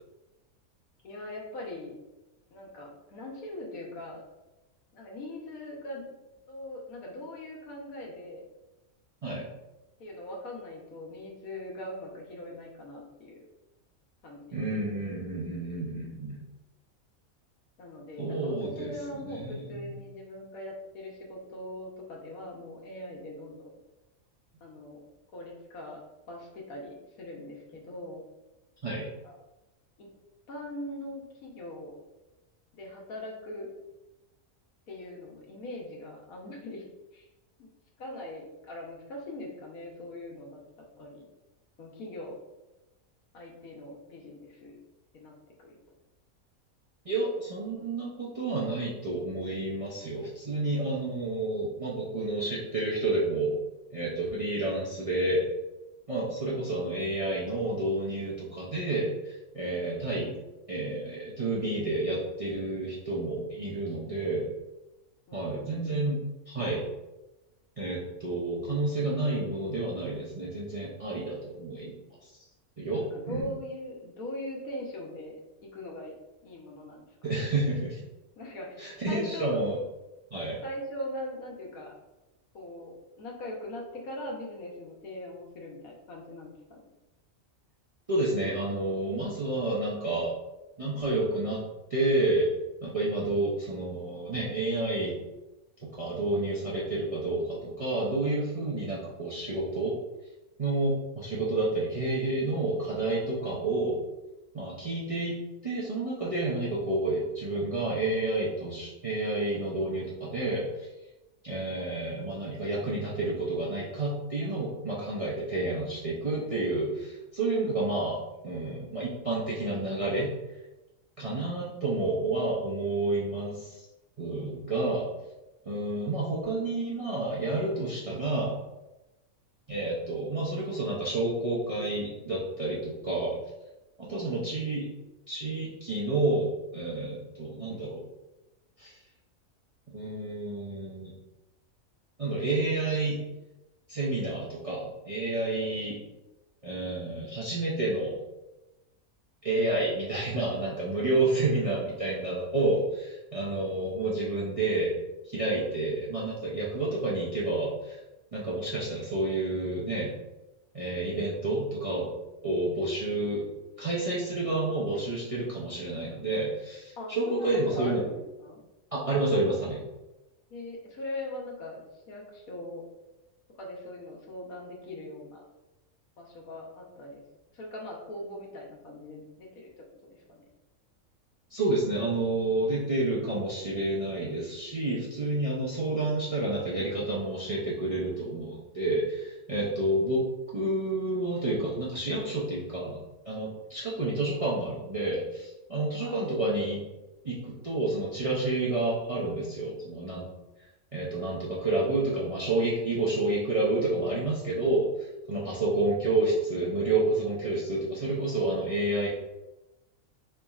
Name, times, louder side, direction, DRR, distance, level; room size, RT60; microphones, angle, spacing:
voice 1, 1.0-1.9 2.5-4.2 4.9-6.1 6.5-8.4 10.0-13.4 14.2-14.6 17.8-23.8 24.6-25.0 25.3-26.0 26.3-28.2 29.2-29.4 30.0-30.1 30.5-32.0 32.8-33.7 34.9-36.8 37.1-37.3 37.6-37.7 38.0-40.6 41.0-41.3 41.8-42.4 43.3-44.8 45.1-45.3 45.6-45.8 65.3-65.9 72.9-76.1 76.4-77.1 78.4-79.6 80.6-81.9 82.5-86.8 118.4-118.6 125.9-126.5 151.1-151.5 167.0-168.6 170.5-172.8 173.6-175.5 176.2-177.2 177.5-180.5 196.0-196.2 205.3-205.9, left 1 dB, 85° left, -1 dB, 1.3 m, -41 dB
voice 2, 14.5-16.4 18.2-18.9 19.2-19.8 28.8-29.1 47.0-53.6 53.9-55.4 56.1-60.3 60.7-64.5 65.3-66.2 66.5-66.8 67.8-72.0 72.2-72.4 72.8-73.5 77.2-78.0 78.8-79.8 80.3-80.6 88.1-90.3 90.8-91.6 91.9-92.5 92.8-95.2 95.8-99.9 100.6-104.0 104.5-105.4 105.6-110.9 111.4-120.3 121.2-123.9 124.2-125.1 125.6-128.6 129.7-133.4 134.0-134.9 135.3-138.0 138.8-139.0 139.9-141.1 142.2-143.2 143.9-146.0 146.6-148.2 149.4-154.9 155.2-158.0 158.3-160.1 160.7-162.1 162.4-163.5 163.8-168.0 168.9-169.9 181.5-190.3 190.5-193.0 193.2-196.8 197.2-200.3 200.6-209.1, right 2 dB, 45° right, -6 dB, 0.5 m, -30 dB
4.1 x 3.4 x 2.3 m, 1.0 s
omnidirectional pair, 1.5 m